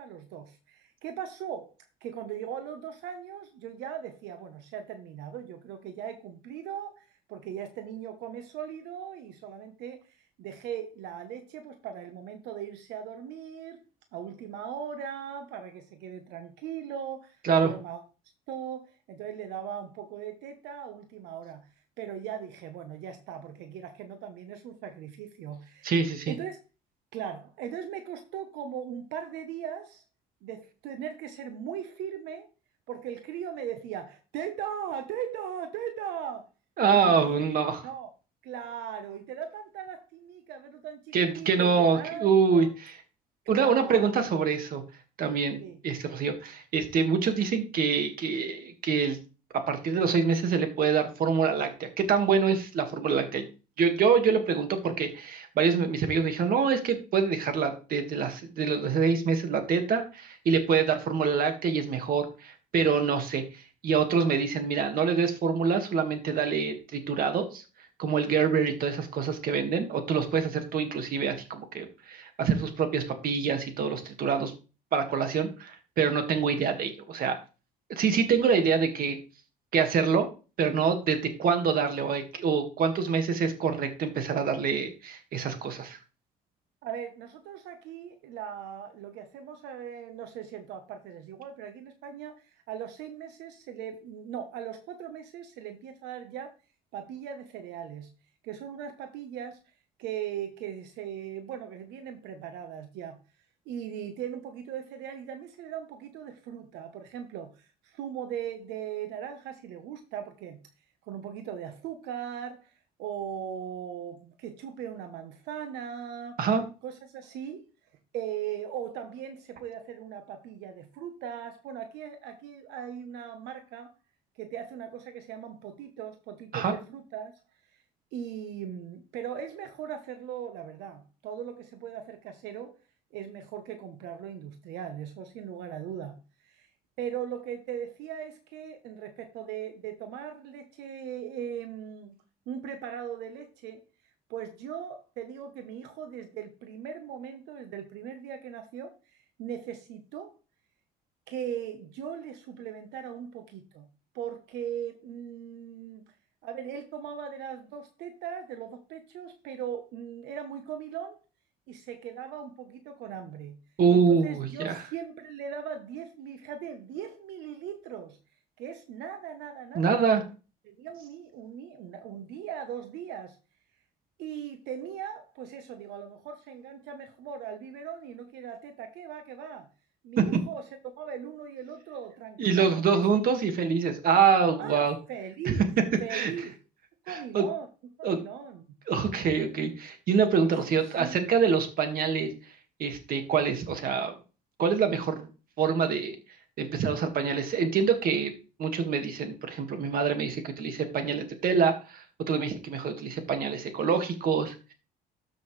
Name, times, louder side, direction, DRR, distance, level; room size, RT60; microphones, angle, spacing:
voice 1, 0.0-1.7 2.0-13.8 14.1-18.0 18.5-21.7 22.0-25.9 26.3-26.6 27.1-30.0 30.4-32.5 32.9-36.4 36.9-37.3 37.8-38.1 38.4-42.7 43.4-44.2 45.6-45.8 86.8-96.5 96.9-98.1 98.4-99.6 100.0-103.2 103.7-110.6 111.0-112.7 113.0-116.4 116.8-117.6 118.1-123.9 124.4-127.3 128.1-132.7 133.1-136.2 136.4-136.7 137.0-142.2 142.5-143.8 144.3-150.3 151.3-153.9 154.1-156.0 156.4-161.2 161.7-163.6 163.9-168.2 168.6-170.2 170.6-173.4 174.2-179.7 180.0-180.7 181.0-183.3 184.6-185.7 186.0-186.5 187.1-187.7 188.0-188.6 190.4-191.3, right 9 dB, 90° right, 7 dB, 1.2 m, -39 dB
voice 2, 25.8-26.4 36.8-37.8 41.1-42.7 43.5-44.8 45.2-49.2 49.5-53.5 53.8-67.6 68.0-74.5 74.9-77.4 77.9-79.2 79.7-80.3 80.6-86.0 116.4-116.6 126.5-126.7 163.8-164.8 169.7-170.2 180.2-180.4 182.4-185.0 185.5-185.6 186.1-186.3 187.1-187.4 188.0-188.2 188.9-192.3 192.8-194.2 194.6-195.3 195.6-196.2 196.6-198.3 198.6-204.7, right 6 dB, 60° right, 6 dB, 2.0 m, -26 dB
13.5 x 6.2 x 3.3 m, 0.33 s
cardioid pair, 110°, 17 cm